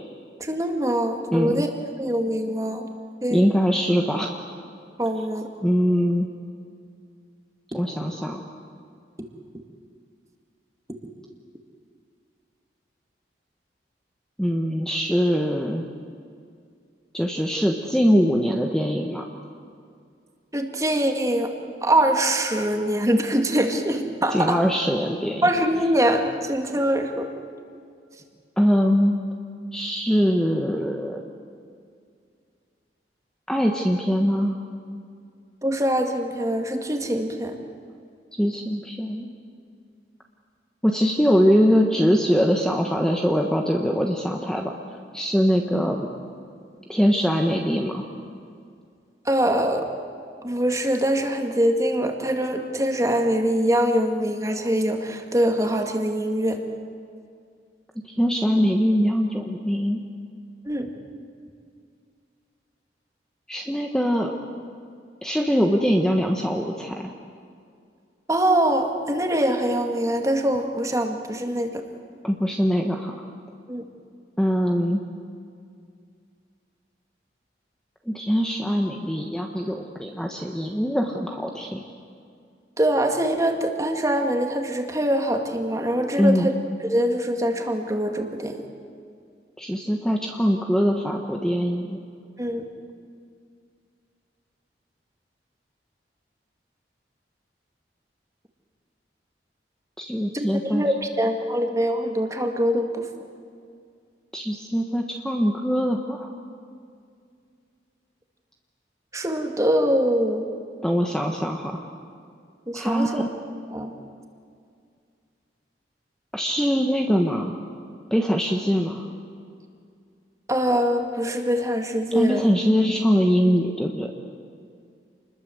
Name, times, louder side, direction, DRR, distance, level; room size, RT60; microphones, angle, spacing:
voice 1, 0.4-1.7 2.0-2.9 3.2-3.4 5.0-5.5 20.5-21.5 21.8-24.6 25.4-27.3 35.6-37.6 49.3-49.9 50.4-56.6 60.7-60.9 68.3-71.8 73.7-73.8 82.8-86.5 86.8-88.6 92.4-92.6 100.3-103.1 109.1-110.4 112.7-113.3 113.7-113.9 120.5-122.5, right 1 dB, 20° right, 4 dB, 2.0 m, -23 dB
voice 2, 1.3-1.6 3.3-4.3 5.6-6.3 7.7-8.4 14.4-15.8 17.1-19.2 24.3-25.5 28.6-29.1 29.7-31.2 33.5-34.6 38.4-39.3 40.8-44.7 45.1-46.1 46.9-48.1 58.0-60.0 63.5-64.3 65.2-67.1 72.2-73.2 74.4-75.0 78.1-81.8 86.2-86.5 89.6-92.0 100.0-100.8 104.3-106.3 110.8-111.9 112.7-113.3 116.3-117.5 118.1-119.1 122.1-124.1, equal, 5° left, 1 dB, 1.2 m, -22 dB
28.5 x 21.0 x 7.9 m, 2.3 s
head